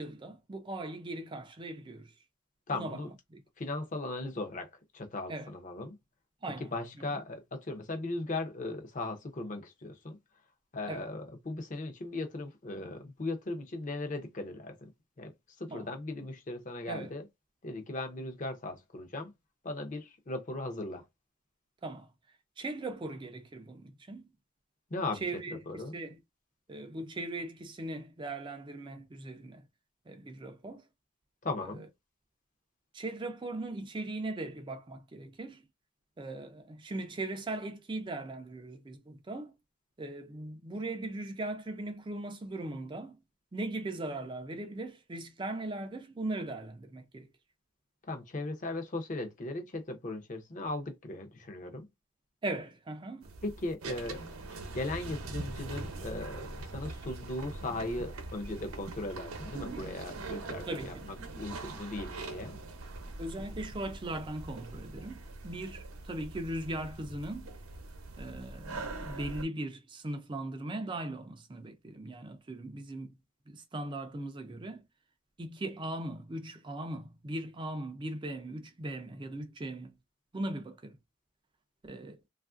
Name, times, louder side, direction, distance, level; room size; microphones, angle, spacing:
voice 1, 0.0-2.2 2.7-3.0 3.3-3.4 5.3-5.5 6.4-6.7 7.0-7.2 10.9-11.1 15.7-15.9 16.9-17.1 21.8-22.1 22.6-24.3 25.1-26.2 26.7-29.6 30.1-30.8 31.6-31.9 32.9-35.6 36.2-39.5 40.0-43.2 43.5-47.3 52.4-53.3 60.7-61.0 63.2-67.5 68.2-73.2 73.5-74.8 75.4-80.0 80.3-81.0 81.8-82.2, right 2 dB, 20° right, 0.3 m, -39 dB
voice 2, 2.7-3.1 3.6-6.0 6.6-10.2 10.7-14.9 15.2-15.3 15.6-17.2 17.6-19.3 19.6-21.0 24.9-25.2 25.7-25.9 31.4-31.8 48.0-51.8 53.4-54.3 54.7-60.9 61.4-62.6, left 2 dB, 35° left, 0.6 m, -38 dB
sound 1, 53.2-69.4, right 3 dB, 85° right, 0.7 m, -42 dB
3.0 x 2.4 x 2.4 m
head